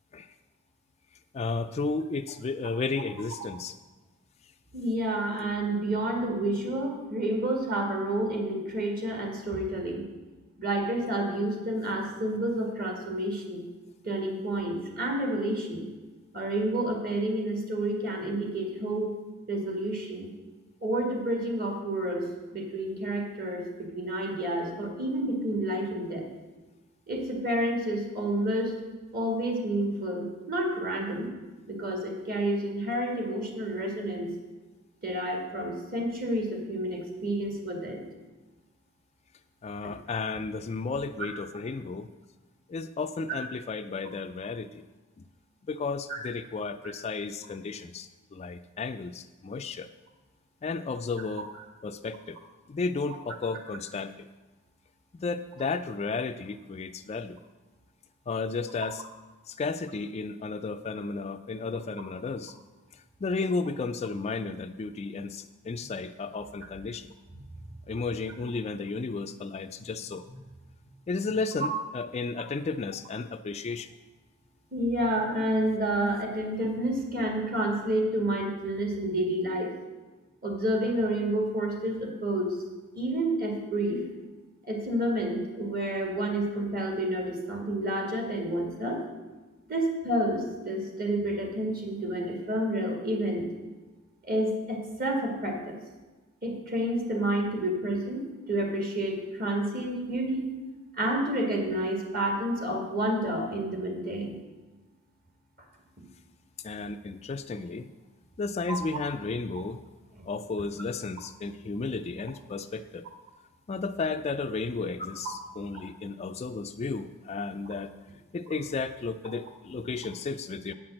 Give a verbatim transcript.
uh, through its ve- uh, very existence. Yeah, and beyond visual, rainbows have a role in literature and storytelling. Writers have used them as symbols of transformation, turning points, and revelation. A rainbow appearing in a story can indicate hope, resolution, or the bridging of worlds between characters, between ideas, or even between life and death. Its appearance is almost always meaningful, not random, because it carries inherent emotional resonance derived from centuries of human experience with it. Uh, and the symbolic weight of rainbows is often amplified by their rarity because they require precise conditions, light angles, moisture, and observer perspective. They don't occur constantly. That, that rarity creates value, uh, just as scarcity in another phenomena in other phenomena does. The rainbow becomes a reminder that beauty and s- insight are often conditional, emerging only when the universe aligns just so. It is a lesson uh, in attentiveness and appreciation. Yeah, and uh, attentiveness can translate to mindfulness in daily life. Observing a rainbow fosters a pause, even if brief. It's a moment where one is compelled to notice something larger than oneself. This pause, this deliberate attention to an ephemeral event, is itself a practice. It trains the mind to be present, to appreciate transient beauty, and to recognize patterns of wonder in the mundane. And interestingly, the science behind rainbow offers lessons in humility and perspective. Now, the fact that a rainbow exists only in observer's view and that its exact lo- the location sits with you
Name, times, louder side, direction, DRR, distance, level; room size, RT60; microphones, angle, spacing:
voice 1, 1.3-3.8 39.6-42.1 42.7-44.8 45.7-49.9 50.6-51.5 51.8-52.4 52.7-54.3 55.1-57.4 58.3-59.0 59.5-62.5 62.9-67.1 67.9-70.2 71.1-73.9 106.6-107.9 108.4-109.8 110.3-113.1 113.7-117.9 118.3-120.7, left 4 dB, 30° left, 9 dB, 0.3 m, -33 dB
voice 2, 4.7-10.1 10.6-13.6 14.0-15.9 16.3-19.1 19.5-20.3 20.8-22.3 22.5-26.2 27.1-28.7 29.1-31.3 31.7-34.3 35.0-38.0 46.1-46.2 71.6-71.7 74.7-79.7 80.4-82.6 82.9-84.0 84.6-89.0 89.7-93.5 94.2-95.8 96.4-100.5 100.9-104.4 108.7-108.8, right 1 dB, 45° right, 2 dB, 2.1 m, -29 dB
8.8 x 6.0 x 7.6 m, 1.2 s
head